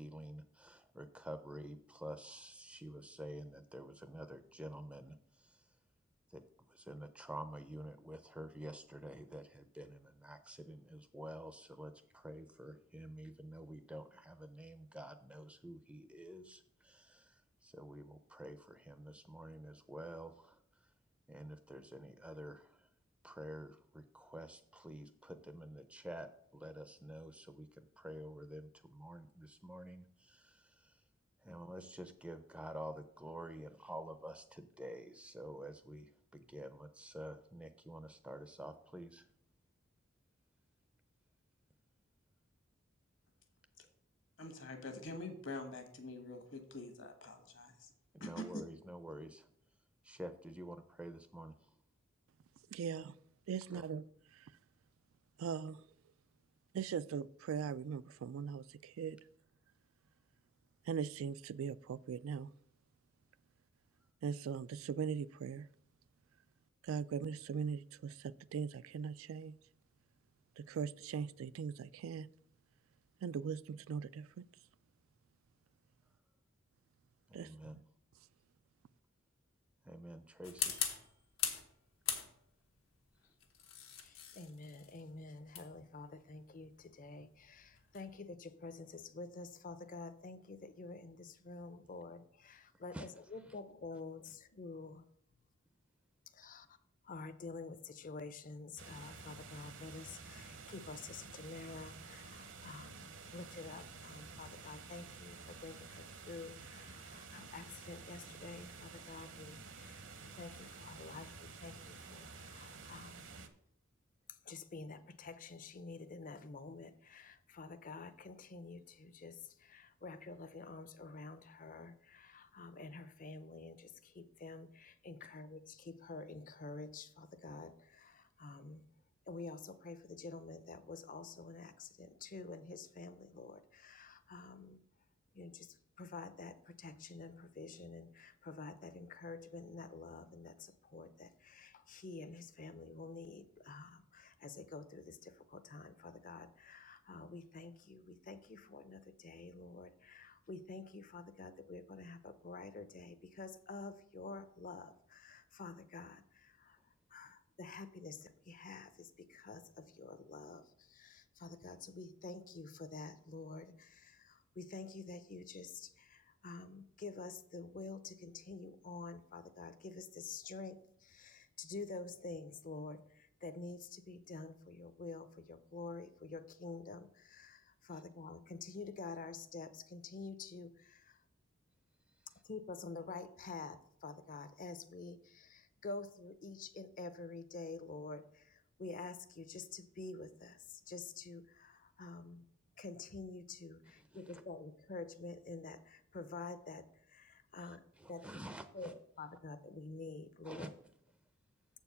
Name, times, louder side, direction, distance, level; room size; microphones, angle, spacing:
voice 1, 0.0-5.7 6.3-6.4 6.7-20.9 21.3-22.9 23.2-31.0 31.4-39.3 48.1-49.5 50.0-51.7 53.7-53.8 77.3-77.8 79.8-80.8 92.9-93.1 93.4-93.6 94.3-94.4 125.2-125.3 182.2-182.4 193.9-194.4 197.6-199.0 200.4-200.7, equal, 5° right, 0.4 m, -50 dB
voice 2, 44.4-47.9 48.2-48.6, left 2 dB, 65° left, 1.4 m, -46 dB
voice 3, 52.7-53.2 53.5-54.0 54.3-54.5 55.4-55.8 56.7-59.2 60.9-62.5 64.2-65.7 66.8-69.6 70.6-72.3 73.2-74.4 77.3-77.7, right 6 dB, 85° right, 0.3 m, -40 dB
sound 1, 80.4-81.7 82.1-82.7 83.4-88.2, left 8 dB, 90° left, 1.2 m, -41 dB
voice 4, 84.0-95.0 96.3-96.7 97.0-113.3 114.4-128.8 129.3-134.8 135.3-156.8 157.1-181.2 182.5-192.5 192.8-196.8 197.1-197.8 198.1-198.3 198.7-200.7, left 3 dB, 40° left, 0.6 m, -49 dB
sound 2, 98.8-113.5, right 4 dB, 65° right, 0.9 m, -52 dB
7.3 x 4.6 x 6.8 m
head